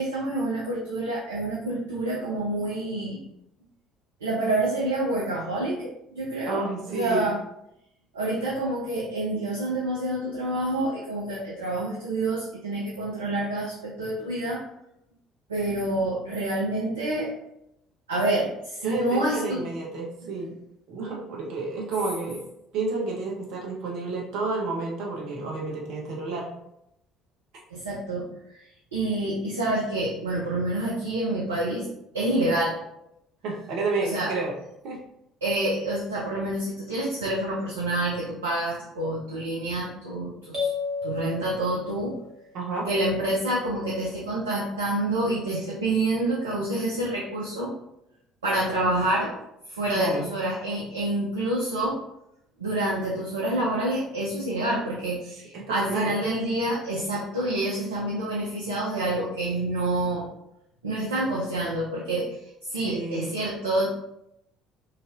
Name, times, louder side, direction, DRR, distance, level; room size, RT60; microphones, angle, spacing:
voice 1, 0.0-3.2 4.2-7.4 8.1-14.6 15.5-17.3 18.1-19.6 27.7-28.6 28.9-31.9 32.1-32.8 34.0-34.3 35.4-40.7 41.0-42.2 42.9-47.7 48.4-49.3 49.7-52.0 52.6-60.3 60.8-62.3 62.7-63.9, right 1 dB, 80° right, -5 dB, 0.4 m, -27 dB
voice 2, 6.5-7.3 18.8-20.6 20.9-22.5 22.7-26.5 33.4-34.5 34.8-35.0 42.5-42.9 49.9-50.2 55.5-56.2 62.8-63.3, right 3 dB, 55° right, -2 dB, 0.8 m, -30 dB
sound 1, 40.5-42.4, left 5 dB, 40° right, 1.3 m, -32 dB
3.2 x 2.6 x 2.3 m, 0.81 s
figure-of-eight pair, 55°, 0 cm